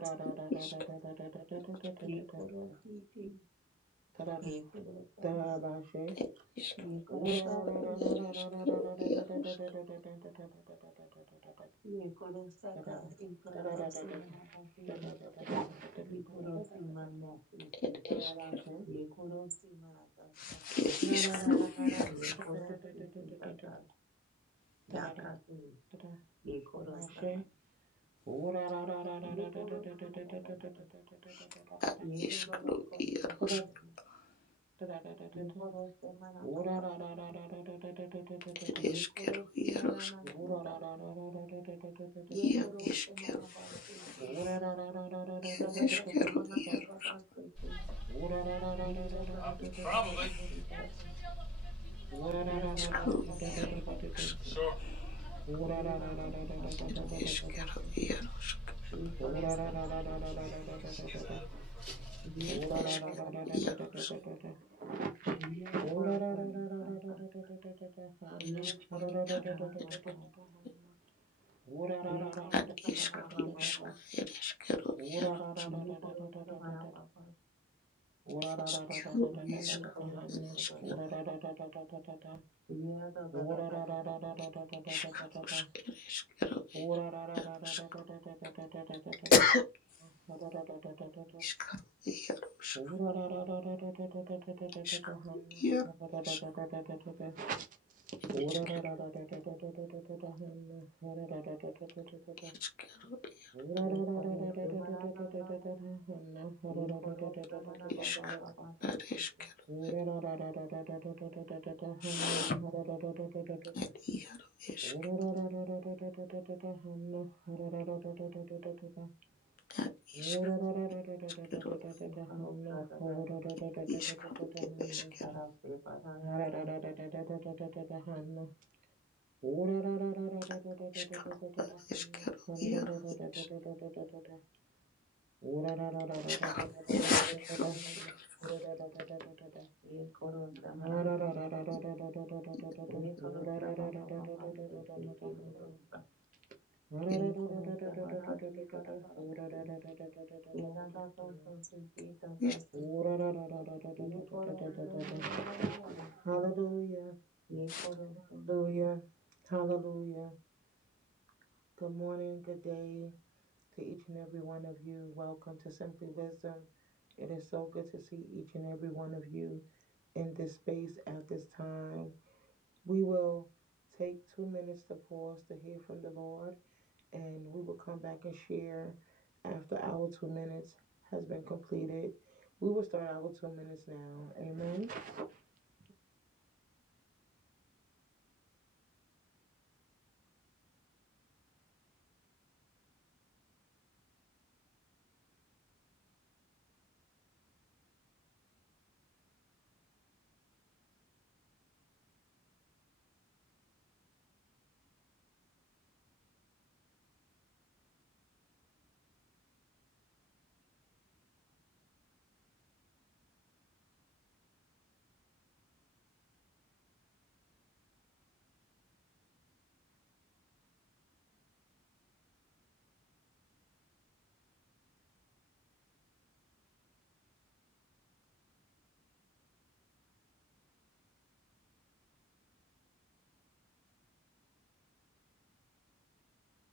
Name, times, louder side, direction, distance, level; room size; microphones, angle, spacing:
voice 1, 0.0-2.0 2.3-2.4 4.1-4.5 5.2-6.2 7.1-11.7 12.8-13.1 13.5-14.4 14.9-16.0 16.5-16.6 18.1-18.9 20.9-22.0 22.7-23.5 24.9-25.3 25.9-26.2 26.9-27.4 28.3-31.9 33.4-33.7 34.8-35.4 36.4-38.9 40.3-42.2 44.2-45.9 46.7-46.8 48.1-50.8 52.1-53.1 53.4-54.3 55.5-57.7 59.2-62.2 62.5-65.4 65.7-70.9 71.5-72.6 73.0-73.9 75.0-76.9 78.3-82.4 83.3-85.7 86.7-89.3 90.3-91.4 92.7-95.6 96.0-97.7 97.9-102.5 103.5-108.5 109.7-113.7 114.8-119.1 120.2-125.1 126.2-128.5 129.4-134.4 135.4-137.1 137.5-138.1 138.4-139.7 140.5-145.8 146.9-150.7 151.2-151.5 152.7-157.2 158.5-159.0 159.4-160.4 161.8-163.1 163.8-166.7 167.2-169.6 170.1-172.5 172.8-173.5 173.9-176.5 177.1-180.8 181.0-185.4, right 4 dB, 40° right, 0.4 m, -41 dB
voice 2, 2.0-3.4 4.4-5.6 6.8-8.1 11.8-15.1 16.1-18.0 18.8-20.7 22.1-23.8 24.9-25.8 26.4-27.4 29.2-30.9 32.0-33.7 35.3-36.8 38.8-40.7 42.3-44.4 45.6-47.9 48.8-51.1 52.5-54.6 55.6-57.9 58.9-60.2 62.2-63.5 64.2-64.3 65.4-67.2 68.4-70.3 72.1-73.9 75.6-77.3 79.3-81.0 82.7-84.3 103.8-105.6 106.7-109.2 122.0-123.2 125.2-126.7 139.8-141.2 142.9-146.0 147.1-149.7 150.5-153.1 154.0-156.1 157.5-158.5, right 1 dB, 80° right, 0.8 m, -46 dB
voice 3, 8.0-9.6 17.8-18.6 20.4-22.3 31.3-31.4 31.8-31.9 32.2-33.6 34.1-34.2 38.6-40.1 42.4-44.4 45.4-47.1 49.7-50.5 52.8-53.2 53.5-53.7 54.1-54.3 54.8-55.3 56.9-57.7 57.9-58.5 62.4-62.6 62.9-63.0 63.5-64.1 68.6-68.7 69.3-69.4 72.5-73.8 74.1-75.2 78.7-79.8 80.3-80.7 84.9-85.6 85.9-86.8 87.6-87.8 89.3-89.6 91.4-92.8 94.8-95.0 95.6-95.9 96.2-96.4 102.6-103.5 108.0-108.4 108.8-109.5 112.0-112.6 113.8-114.9 119.7-120.4 121.5-121.7 123.9-124.1 124.8-125.3 130.9-131.2 131.6-132.3 132.6-132.9 133.3-133.5 136.3-138.0 152.4-152.5 157.7-157.9, left 4 dB, 45° left, 0.4 m, -36 dB
sound 1, 47.5-62.8, equal, ahead, 1.1 m, -41 dB
2.2 x 2.0 x 3.0 m
head